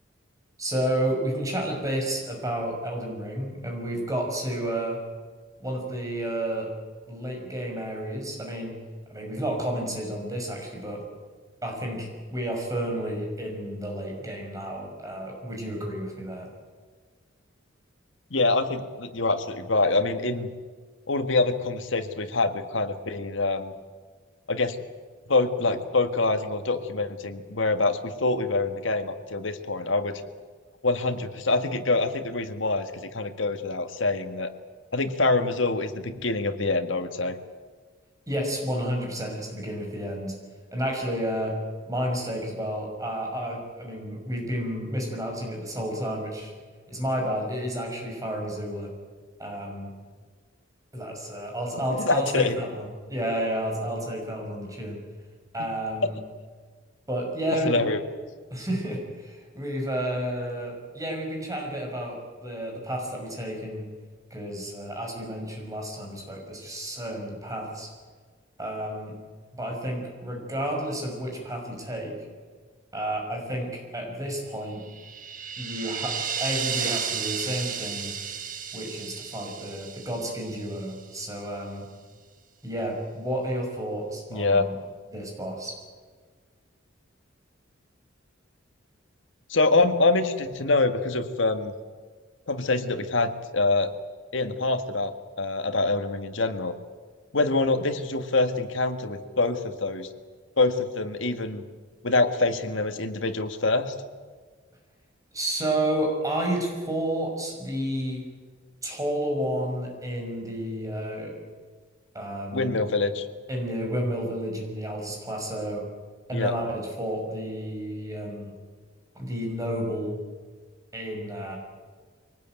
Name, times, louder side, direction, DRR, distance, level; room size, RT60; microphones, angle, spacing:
voice 1, 0.6-5.0 5.6-6.7 7.1-8.7 9.1-11.0 11.6-16.5 38.3-40.3 40.7-41.6 41.8-46.5 46.9-48.9 49.4-49.9 50.9-55.0 55.5-56.2 57.1-57.9 58.5-63.9 64.3-67.9 68.6-69.2 69.5-72.2 72.9-74.8 75.6-78.1 78.7-81.8 82.6-84.7 85.1-85.7 105.3-108.3 108.8-111.3 112.1-112.8 113.5-115.8 116.3-118.5 119.2-120.2 120.9-121.6, right 1 dB, 15° right, 1 dB, 5.7 m, -31 dB
voice 2, 18.3-20.5 21.1-23.7 24.5-24.8 25.3-30.2 30.8-34.5 34.9-37.4 51.9-52.6 57.5-58.0 84.3-84.7 89.5-91.7 92.5-93.9 94.3-96.7 97.3-100.1 100.6-101.6 102.0-103.9 112.5-113.3 116.3-116.5, left 3 dB, 70° left, 7 dB, 1.8 m, -25 dB
sound 1, 74.8-81.0, right 7 dB, 45° right, 1.8 m, -33 dB
23.5 x 19.0 x 9.1 m, 1.5 s
head